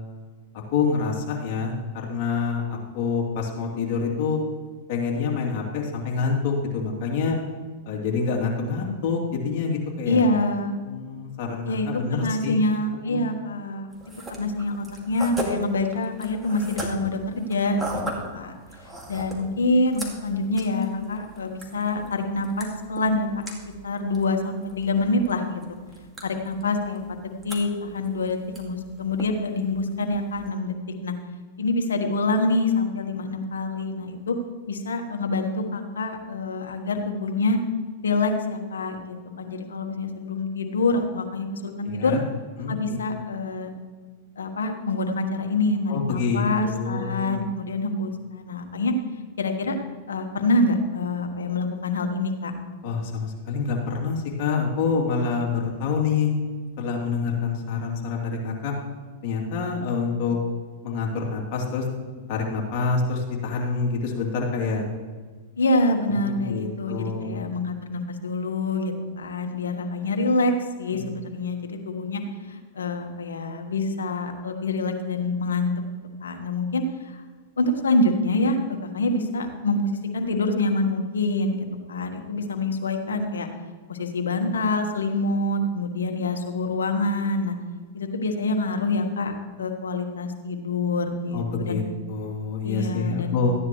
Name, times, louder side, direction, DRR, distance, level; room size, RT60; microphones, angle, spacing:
voice 1, 0.7-4.4 4.9-7.4 7.8-10.2 10.9-12.6 13.1-13.2 41.8-42.2 42.6-43.0 45.9-47.3 52.8-56.3 56.8-58.7 59.2-60.4 60.8-61.8 62.3-64.8 66.2-67.4 70.9-71.2 91.3-93.5, left 5 dB, 55° left, -1 dB, 2.9 m, -27 dB
voice 2, 10.1-10.7 11.7-13.9 14.3-18.0 18.3-18.5 19.1-23.5 23.8-25.6 26.2-27.0 27.4-30.7 31.0-31.1 31.6-34.4 34.7-37.6 38.0-42.2 42.7-43.7 44.4-48.9 49.4-49.7 50.1-52.5 65.6-70.5 70.8-72.2 72.5-75.7 76.2-77.2 77.6-83.5 83.9-87.5 87.9-91.8 92.6-93.4, left 2 dB, 90° left, 5 dB, 1.4 m, -26 dB
sound 1, 13.9-30.5, right 1 dB, 10° right, 2.2 m, -39 dB
14.0 x 9.9 x 3.2 m, 1.5 s
hypercardioid pair, 120°, 0 cm